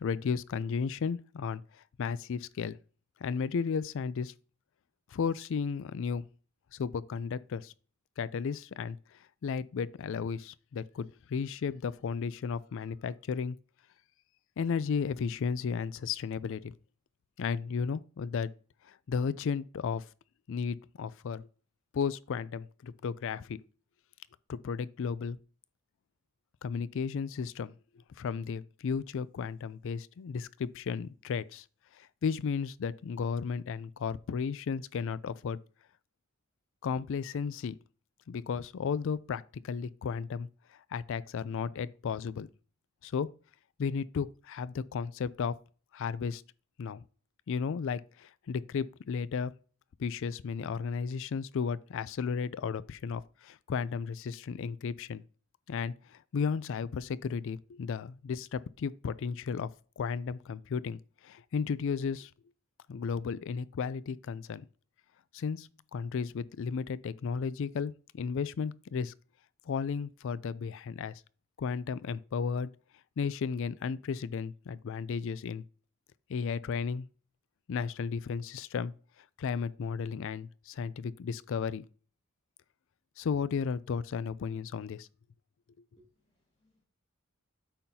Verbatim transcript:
reduce congestion on massive scale. And material scientists foreseeing new superconductors, catalysts, and lightweight alloys that could reshape the foundation of manufacturing, energy efficiency, and sustainability. And you know that the urgent of need of for post quantum cryptography to protect global communication system from the future quantum based description threats, which means that government and corporations cannot afford complacency because although practically quantum attacks are not yet possible, so we need to have the concept of harvest now, you know like decrypt later pushes many organizations toward accelerate adoption of quantum resistant encryption. And beyond cybersecurity, the disruptive potential of quantum computing introduces global inequality concern since countries with limited technological investment risk falling further behind as quantum empowered nations gain unprecedented advantages in A I training, national defense system, climate modeling, and scientific discovery. So, what are your thoughts and opinions on this?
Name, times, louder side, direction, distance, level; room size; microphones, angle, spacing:
voice 1, 0.0-1.6 2.0-2.8 3.2-4.3 5.1-6.2 6.7-7.7 8.2-9.0 9.4-13.6 14.6-16.7 17.4-18.5 18.9-20.0 20.5-21.4 21.9-23.6 24.5-25.4 26.6-27.7 28.2-31.6 31.9-35.6 36.8-37.8 38.3-40.5 40.9-42.5 43.0-43.3 43.8-45.6 45.9-46.4 46.8-47.0 47.5-49.5 50.0-55.2 55.7-59.7 60.0-62.3 62.9-64.6 65.3-69.1 69.7-71.2 71.6-72.7 73.2-75.6 76.3-77.1 77.7-78.9 79.4-81.8 83.2-85.1, left 6 dB, 65° left, 0.4 m, -34 dB
voice 2, 85.9-86.8, equal, 25° left, 1.9 m, -68 dB
8.6 x 5.6 x 2.7 m
head